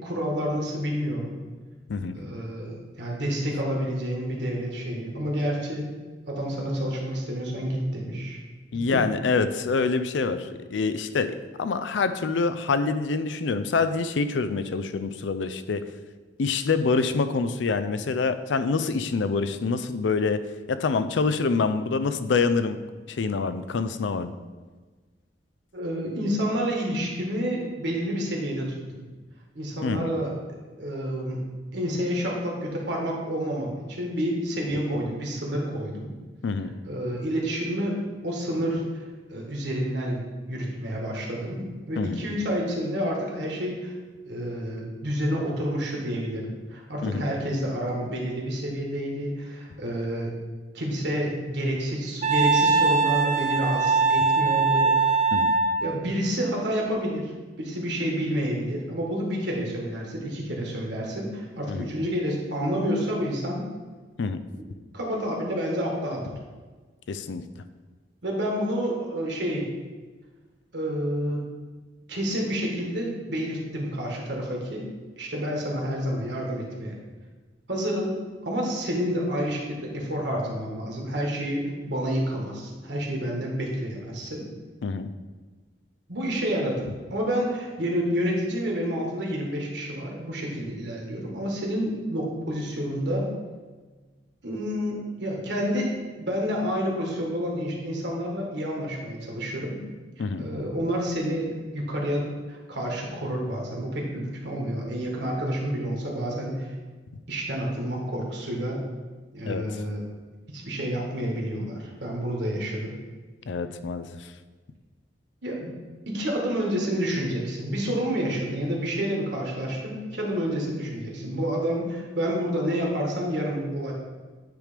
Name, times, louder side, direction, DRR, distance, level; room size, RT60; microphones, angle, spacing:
voice 1, 0.0-1.3 2.1-5.9 6.3-8.4 8.9-9.1 25.7-29.1 29.5-30.3 30.8-31.4 31.7-36.1 36.8-38.0 38.2-39.0 39.3-40.2 40.5-43.9 44.2-50.3 50.7-55.3 55.8-57.3 57.6-63.6 64.5-64.6 64.9-66.3 68.2-69.7 70.7-71.4 72.1-74.9 75.2-76.9 77.7-78.2 78.4-84.4 86.1-86.8 87.1-93.3 94.4-95.9 96.2-99.8 100.2-106.7 107.3-108.8 109.3-110.0 110.5-112.9 115.4-115.7 116.1-123.9, equal, 70° right, -1 dB, 1.7 m, -29 dB
voice 2, 8.7-15.8 16.4-20.4 20.7-22.8 23.1-24.3 29.8-30.1 36.4-36.7 42.0-42.2 47.0-47.3 55.3-55.5 61.7-61.9 64.2-64.4 67.1-67.4 84.8-85.1 100.2-100.5 109.5-109.6 113.5-114.1, left 4 dB, 90° left, 11 dB, 0.4 m, -26 dB
Wind instrument woodwind instrument, 52.2-55.9, right 4 dB, 45° right, 0.6 m, -21 dB
9.2 x 3.3 x 5.1 m, 1.4 s
head